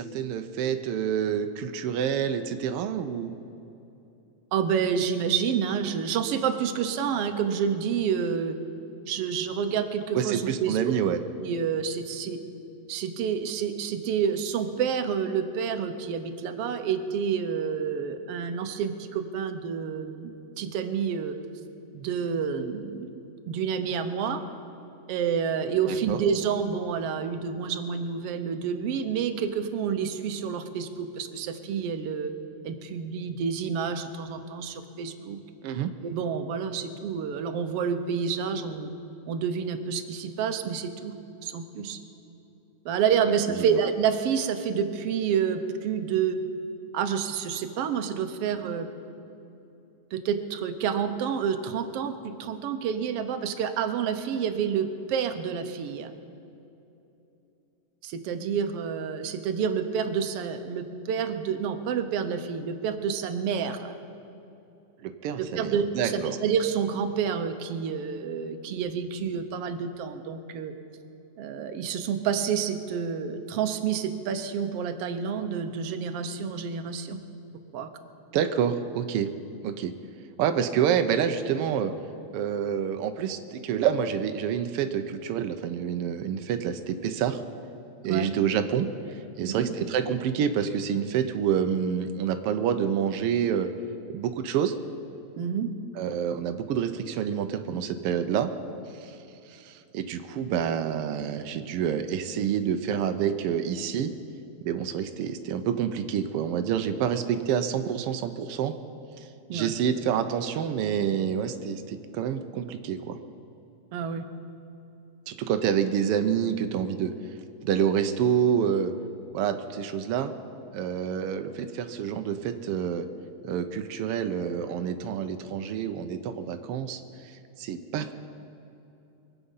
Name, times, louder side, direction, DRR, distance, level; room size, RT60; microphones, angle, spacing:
voice 1, 0.0-3.3 10.1-11.2 26.1-26.2 35.6-35.9 43.6-43.8 65.0-66.4 78.3-79.3 79.6-79.9 80.4-81.9 82.3-87.4 88.0-93.7 94.1-94.7 95.9-98.5 98.9-99.2 99.5-104.1 104.6-108.7 109.2-113.2 115.3-117.1 117.6-118.9 119.3-120.3 120.7-123.0 123.4-128.1, right 8 dB, 90° right, 7 dB, 1.3 m, -28 dB
voice 2, 4.5-8.6 9.1-10.8 11.4-12.4 12.9-21.3 21.9-24.4 25.1-32.3 32.6-35.4 36.0-38.9 39.3-41.1 41.4-42.0 42.8-46.4 46.9-48.9 50.1-56.1 58.0-63.9 65.4-70.7 71.4-77.2 77.7-77.9 88.0-88.3 89.4-89.7 95.4-95.7 109.5-109.7 113.9-114.2, right 7 dB, 70° right, 8 dB, 1.5 m, -29 dB
24.0 x 8.3 x 5.6 m, 2.8 s
omnidirectional pair, 3.4 m